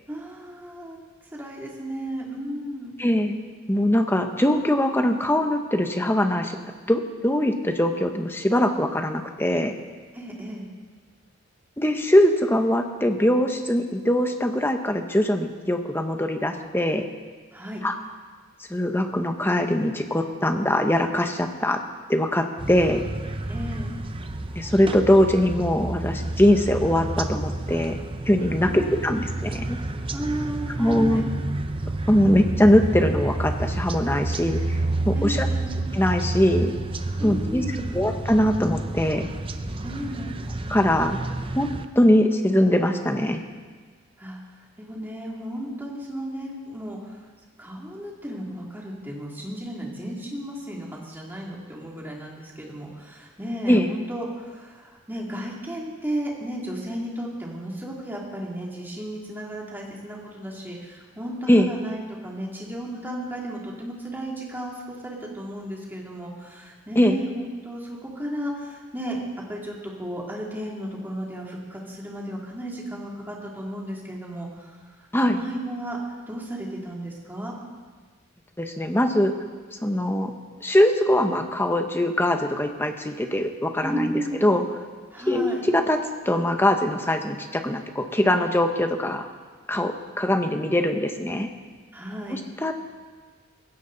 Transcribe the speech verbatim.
ああ、辛いですね。うん。ええ、もうなんか状況がわからん、顔塗ってるし、歯がないし、どどういった状況ってもうしばらくわからなくて、ええええ。で、手術が終わって病室に移動したぐらいから徐々に記憶が戻り出して、はい。あ、通学の帰りに事故ったんだ、やらかしちゃったって分かって、ええ。で、それと同時にもう私人生終わったと思って、急に泣けてたんですね。ああ、はもう、い。もうめっちゃ縫ってるのも分かったし、歯もないし、もうおしゃれもうん。してないし、もう人生終わったなと思って、うん。からほんとに沈んでましたね。あ、でもね、ほんとにそのね、もう、顔を縫ってるのが分かるって、もう信じられない、全身麻酔のはずじゃないのって思うぐらいなんですけども、ね、ええ、ほんと、ね、外見ってね、女性にとってものすごくやっぱりね、自信につながる大切なことだし、ほんとええ、歯がないとかね、治療の段階でもとても辛い時間を過ごされたと思うんですけれども、ね、ええ、ほんとそこからね、やっぱりちょっとこう、ある程度のところまでは復活するまではかなり時間がかかったと思うんですけれども、そはい。の間どうされてたんですか？えっとですね、まず、その、手術後は、ま、顔中ガーゼとかいっぱいついててわからないんですうん。けど、日はい。にちが経つと、ま、ガーゼのサイズもちっちゃくなって、こう怪我の状況とか、顔鏡で見れるんですね。そはい。した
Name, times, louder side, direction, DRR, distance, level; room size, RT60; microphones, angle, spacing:
voice 1, 0.1-1.0 1.3-2.9 10.1-10.7 17.5-17.8 23.5-24.0 28.6-29.2 30.1-31.2 35.1-35.8 37.2-38.0 39.8-40.4 44.2-44.4 44.8-47.2 47.6-69.2 69.5-74.7 75.3-77.5 83.8-84.5 85.1-85.6 91.9-92.4, right 1 dB, 10° right, -3 dB, 2.8 m, -34 dB
voice 2, 3.0-3.4 3.7-6.6 6.9-9.7 11.8-17.1 17.8-17.9 18.7-21.8 22.1-23.0 24.5-28.0 28.3-29.8 30.8-31.2 32.1-34.8 35.0-35.5 35.9-36.7 37.2-39.3 40.7-41.2 41.5-41.7 41.9-43.4 53.7-53.9 61.5-61.7 66.9-67.2 75.1-75.4 78.6-79.3 79.8-80.3 80.6-84.6 85.3-89.2 89.7-91.5 92.3-92.7, left 1 dB, 10° left, 5 dB, 1.1 m, -22 dB
sound 1, 22.6-41.9, right 2 dB, 25° right, 0.7 m, -30 dB
20.0 x 16.5 x 4.1 m, 1.5 s
head